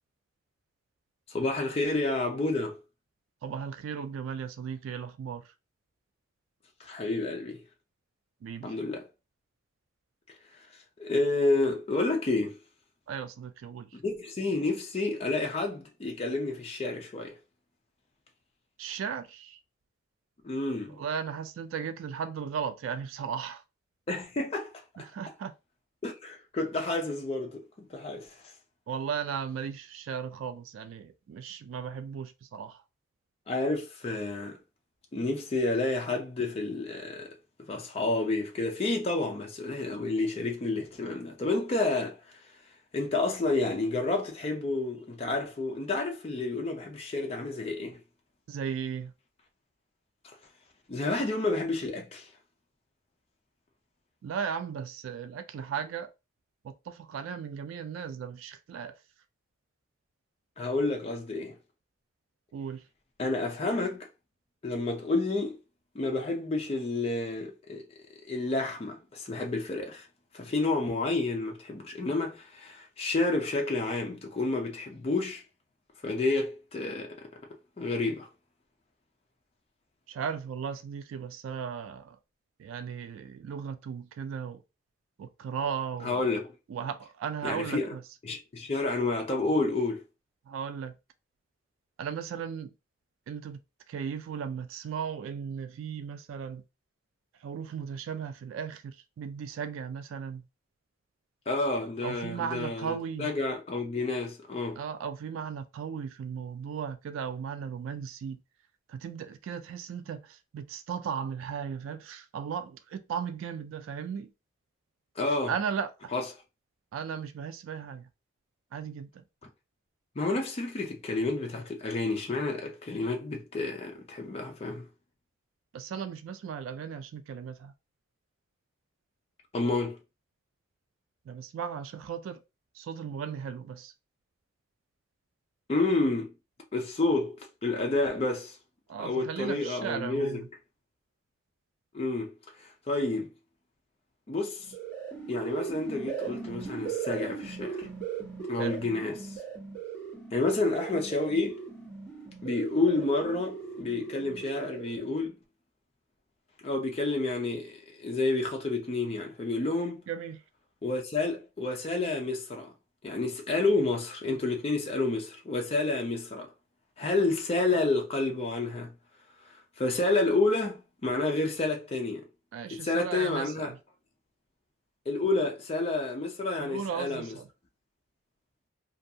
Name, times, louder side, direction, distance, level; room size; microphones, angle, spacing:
voice 1, 1.3-2.8 6.8-7.6 8.6-9.1 10.5-12.6 13.9-17.4 20.4-21.0 24.1-25.1 26.0-28.5 33.5-34.6 35.1-37.3 37.6-42.6 42.9-48.0 50.2-50.4 50.9-52.3 60.6-61.6 63.2-64.1 64.6-65.6 65.9-67.8 68.2-70.1 70.3-75.4 76.0-77.3 77.8-78.3 86.0-86.5 87.4-87.9 88.2-90.0 101.5-104.8 115.2-115.5 116.1-116.3 120.2-124.9 129.5-130.0 135.7-136.3 136.7-138.6 139.0-140.4 141.9-143.3 144.3-144.7 145.3-147.9 148.5-149.4 150.3-151.6 152.4-155.4 156.6-160.0 160.8-162.7 163.0-166.5 167.0-168.9 169.4-172.2 172.7-173.7 175.1-177.3, left 2 dB, 30° left, 0.4 m, -30 dB
voice 2, 3.4-5.4 8.4-8.7 13.1-13.9 18.8-19.6 21.0-23.6 25.1-25.5 28.9-32.8 48.5-49.1 54.2-56.1 56.6-58.9 62.5-62.8 80.1-82.2 82.6-84.6 85.2-86.4 86.7-88.0 90.5-90.9 92.0-92.7 93.3-93.6 93.9-96.6 97.4-100.4 102.0-103.3 104.8-108.4 108.9-114.3 115.5-116.1 116.9-118.1 118.7-119.2 125.7-127.7 131.3-132.4 132.7-133.9 138.9-140.5 148.6-148.8 160.1-160.4 172.5-173.8 176.6-177.4, right 7 dB, 90° right, 0.3 m, -36 dB
sound 1, 144.6-155.1, right 7 dB, 5° left, 1.3 m, -39 dB
2.5 x 2.3 x 2.6 m
head